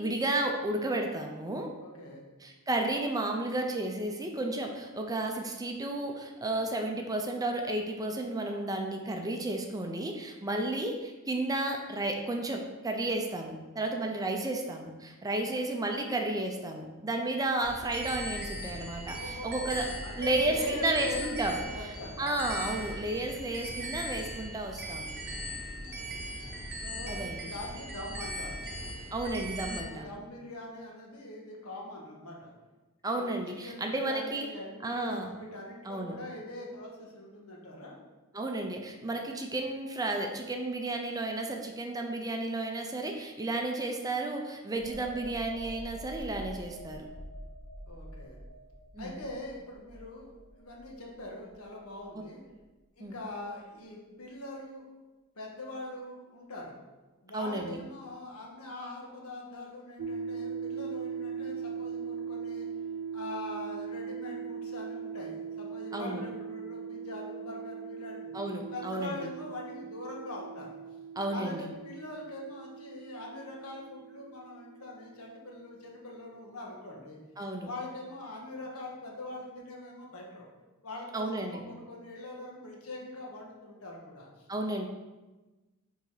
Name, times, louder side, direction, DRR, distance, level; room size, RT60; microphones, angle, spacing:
voice 1, 0.0-1.7 2.4-21.6 22.2-25.2 27.1-27.5 29.1-30.2 33.0-34.5 34.8-35.3 35.9-36.2 38.3-47.1 48.9-49.2 53.0-53.2 57.3-57.8 65.9-66.2 68.3-69.2 71.2-71.7 77.4-77.7 81.1-81.7 84.5-84.9, right 2 dB, 15° right, 3 dB, 0.5 m, -32 dB
voice 2, 1.8-2.2 19.1-22.4 25.6-26.0 26.8-28.7 29.7-32.5 33.1-38.0 47.9-48.4 49.0-52.4 53.0-54.9 55.3-56.7 57.2-62.7 63.1-68.3 68.7-70.7 71.3-77.2 77.6-80.5 80.8-84.4, left 2 dB, 80° left, -1 dB, 1.3 m, -43 dB
sound 1, 17.6-29.8, equal, 50° right, 0.9 m, -39 dB
sound 2, 44.8-52.2 52.6-52.8, equal, 35° left, 0.7 m, -47 dB
sound 3, 60.0-75.5, right 6 dB, 75° right, 0.3 m, -40 dB
5.3 x 3.8 x 4.8 m, 1.2 s
head